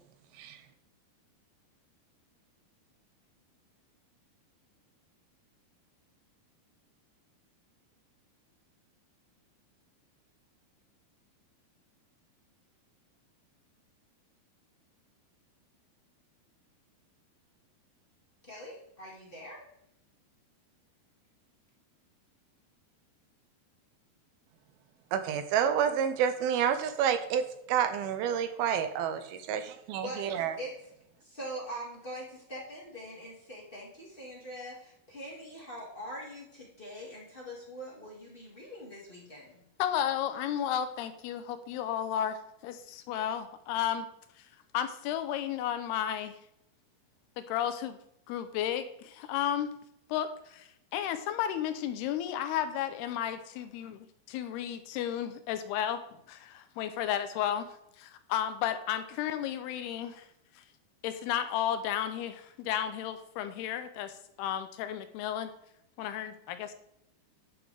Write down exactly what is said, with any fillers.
Kelly, are you there? Okay, so it wasn't just me. I was just like, it's gotten really quiet. Oh, she said she can't Well, it's hear. it's so I'm going to step in then and say thank you, Sandra. Penny, how are you today? And tell us what will you be reading this weekend? Hello, I'm well, thank you. Hope you all are as well. Um, I'm still waiting on my The Girls Who Grew Big um, book. And somebody mentioned Junie. I have that in my to be to read soon as well. Waiting for that as well. Um, but I'm currently reading It's Not All Downhill Downhill from Here. That's um, Terry McMillan, one of her, I guess,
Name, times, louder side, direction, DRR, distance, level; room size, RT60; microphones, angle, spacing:
voice 1, 18.4-19.6 30.0-30.7 31.2-39.6, equal, 25° left, -4 dB, 1.1 m, -43 dB
voice 2, 25.1-27.4 27.7-30.5, right 8 dB, 85° right, 9 dB, 2.5 m, -29 dB
voice 3, 39.8-44.1 44.7-46.3 47.4-48.0 48.3-49.7 50.1-56.0 56.3-57.7 58.0-60.3 60.6-60.7 61.0-65.5 66.0-66.7, left 10 dB, 90° left, 9 dB, 2.7 m, -33 dB
10.5 x 6.2 x 3.4 m, 0.77 s
omnidirectional pair, 4.5 m